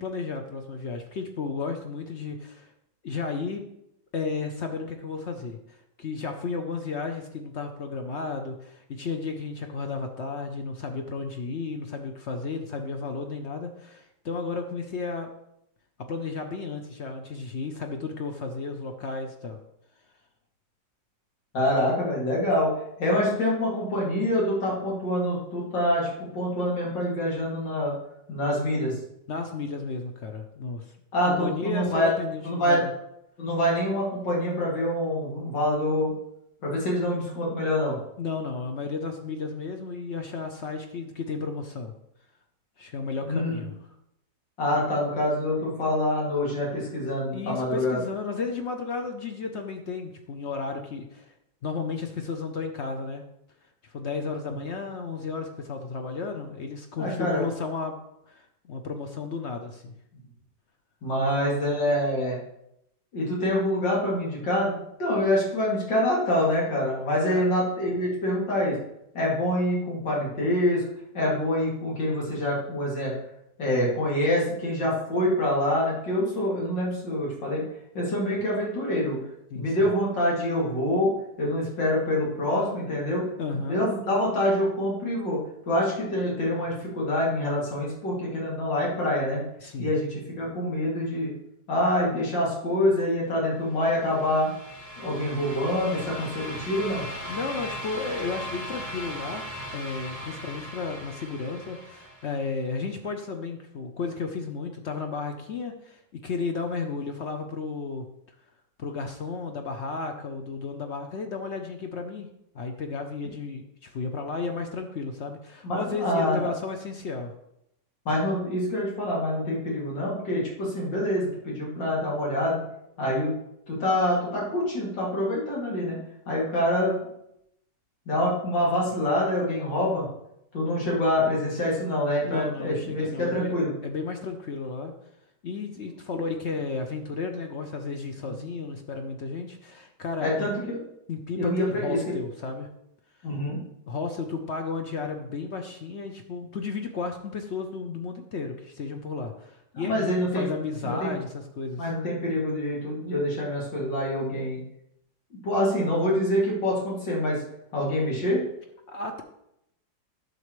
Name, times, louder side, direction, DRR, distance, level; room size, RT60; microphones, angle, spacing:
voice 1, 0.0-2.7 3.0-3.6 4.1-15.3 16.1-19.6 29.3-30.9 31.3-32.9 38.2-41.9 42.8-43.7 47.3-51.3 51.6-53.2 53.8-57.9 58.3-59.9 67.2-67.5 79.5-79.9 83.4-83.8 89.6-89.9 97.3-99.4 99.7-108.1 108.8-112.3 112.5-117.3 132.2-134.9 135.4-140.5 141.1-142.7 143.9-151.9 158.9-159.2, left 4 dB, 65° left, 5 dB, 0.7 m, -33 dB
voice 2, 21.5-22.7 23.0-27.9 28.3-28.9 31.1-32.1 32.4-32.8 33.4-36.1 36.6-38.0 43.3-43.6 44.6-48.0 57.0-57.4 61.0-62.4 63.1-68.8 69.1-70.8 71.1-73.1 73.6-77.6 77.9-79.2 79.5-81.1 81.4-83.3 83.7-89.4 89.8-91.3 91.7-94.5 95.0-97.0 115.6-116.4 118.1-122.6 123.0-123.3 123.7-126.0 126.3-127.1 128.1-130.1 130.5-133.7 138.2-138.3 140.2-140.8 141.4-142.0 143.2-143.6 149.7-150.5 150.8-151.1 151.8-154.6 155.4-157.4 157.7-158.4, left 1 dB, 85° left, -4 dB, 3.2 m, -26 dB
sound 1, 93.7-102.6, equal, 10° left, 1.2 m, -38 dB
11.0 x 6.8 x 3.1 m, 0.80 s
omnidirectional pair, 1.9 m